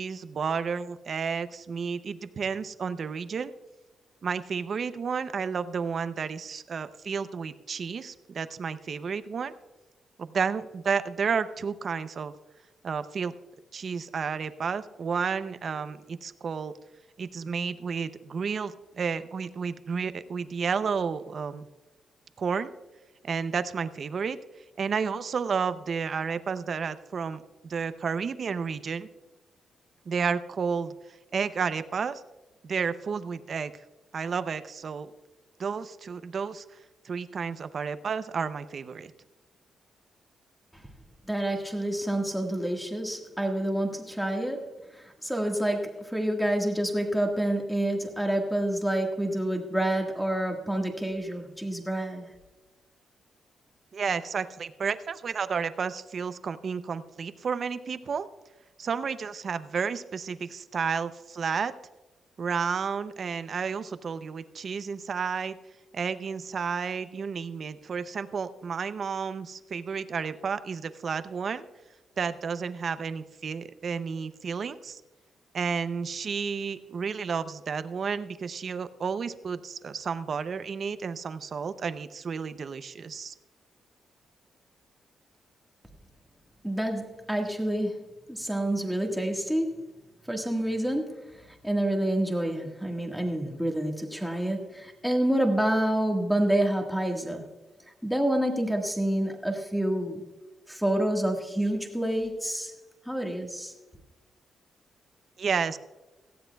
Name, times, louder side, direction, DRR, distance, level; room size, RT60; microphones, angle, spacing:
voice 1, 0.0-3.5 4.2-9.5 10.2-12.3 12.8-13.3 13.7-16.7 17.2-21.7 22.4-22.7 23.2-24.4 24.8-29.1 30.1-30.9 31.3-32.2 32.6-33.7 34.1-35.1 35.6-36.8 37.0-39.1 53.9-58.3 58.8-61.7 62.4-65.5 65.9-71.6 72.2-75.0 75.5-83.3 105.4-105.8, right 6 dB, 40° right, 12 dB, 0.6 m, -31 dB
voice 2, 41.3-52.3 86.6-88.0 88.3-89.8 90.3-97.5 98.0-100.3 100.7-102.7 103.0-103.7, right 1 dB, ahead, 2 dB, 1.6 m, -28 dB
17.5 x 15.0 x 2.3 m, 1.1 s
wide cardioid pair, 160°, 0 cm